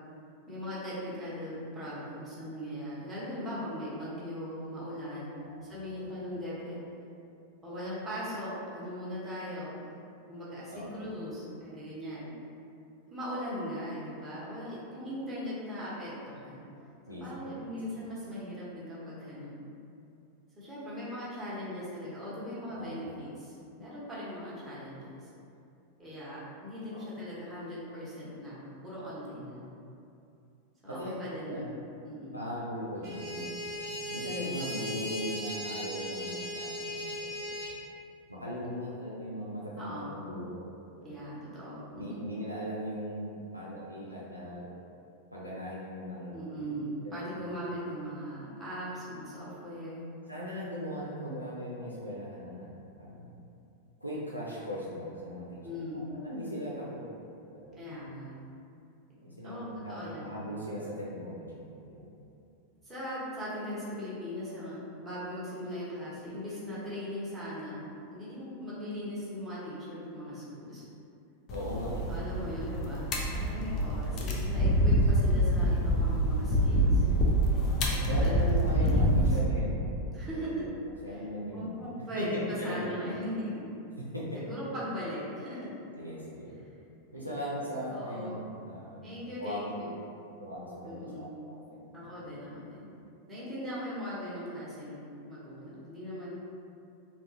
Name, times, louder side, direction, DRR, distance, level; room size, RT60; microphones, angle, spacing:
voice 1, 0.5-6.8 7.6-9.8 10.3-12.3 13.1-16.7 17.1-19.6 20.6-25.3 26.0-29.7 30.8-31.7 32.0-32.4 34.5-34.9 39.8-40.2 41.0-41.8 46.3-50.1 55.6-56.1 57.8-58.4 59.4-60.3 62.8-70.9 72.0-77.1 77.7-78.4 78.7-79.2 80.1-80.7 81.1-81.2 81.5-83.6 84.3-85.8 87.1-88.4 89.0-90.0 90.8-91.4 91.9-93.0 93.3-96.3, equal, 10° right, -10 dB, 1.1 m, -39 dB
voice 2, 5.3-6.1 10.7-11.1 16.7-16.8 17.1-17.7 22.7-23.1 26.9-27.2 30.9-31.2 31.5-31.7 32.3-37.5 38.3-40.6 41.0-41.3 41.9-44.7 45.3-46.7 47.0-47.4 50.3-53.4 54.0-57.1 57.5-57.8 59.2-62.1 71.5-72.1 78.1-80.7 81.0-81.8 82.1-83.1 83.9-84.4 86.0-86.6 87.1-89.7 90.4-92.4, equal, 90° right, -7 dB, 0.4 m, -39 dB
sound 1, 33.0-37.7, left 1 dB, 40° right, 1.1 m, -38 dB
sound 2, 71.5-79.4, equal, 35° left, 0.4 m, -26 dB
3.4 x 2.4 x 2.7 m, 2.6 s
figure-of-eight pair, 90°, 0 cm